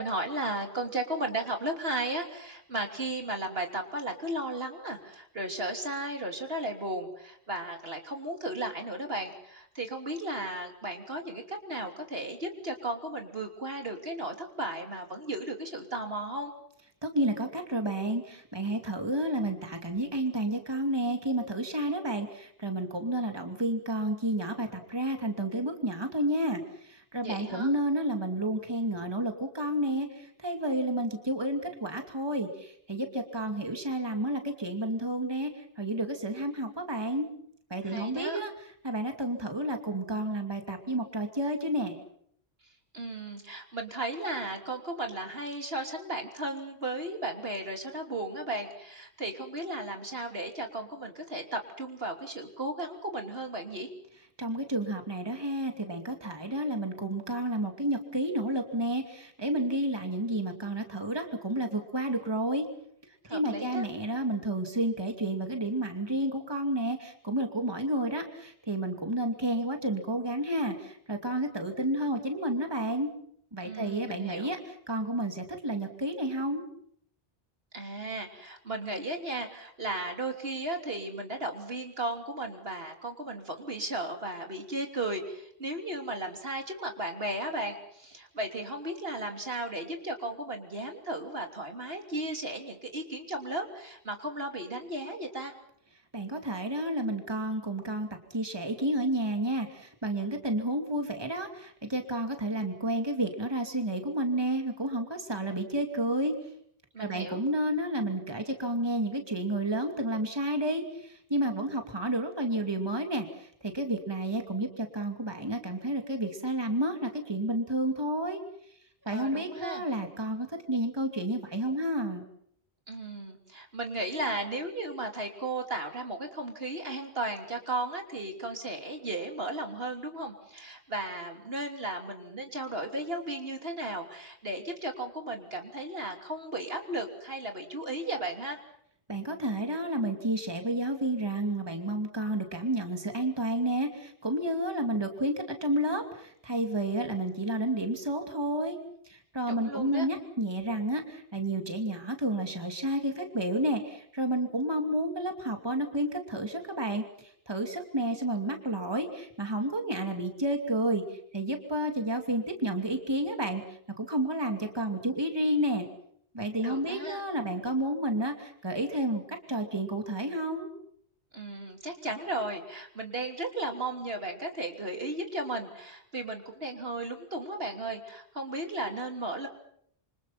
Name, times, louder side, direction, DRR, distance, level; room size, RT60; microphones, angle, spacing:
voice 1, 0.0-16.5 27.2-27.7 37.8-38.4 42.9-53.9 63.2-63.8 73.6-74.5 77.7-95.5 106.9-107.4 119.1-119.8 122.9-138.6 149.5-150.0 166.6-167.2 171.3-179.5, right 2 dB, 60° right, 4 dB, 3.4 m, -35 dB
voice 2, 17.0-37.3 37.7-38.5 38.8-42.0 54.4-62.6 63.3-73.1 73.5-76.6 96.1-106.4 107.0-118.4 119.1-122.2 139.1-148.8 149.0-165.9 166.3-170.7, right 1 dB, 20° right, 4 dB, 2.6 m, -31 dB
27.5 x 26.0 x 5.8 m, 0.66 s
omnidirectional pair, 1.1 m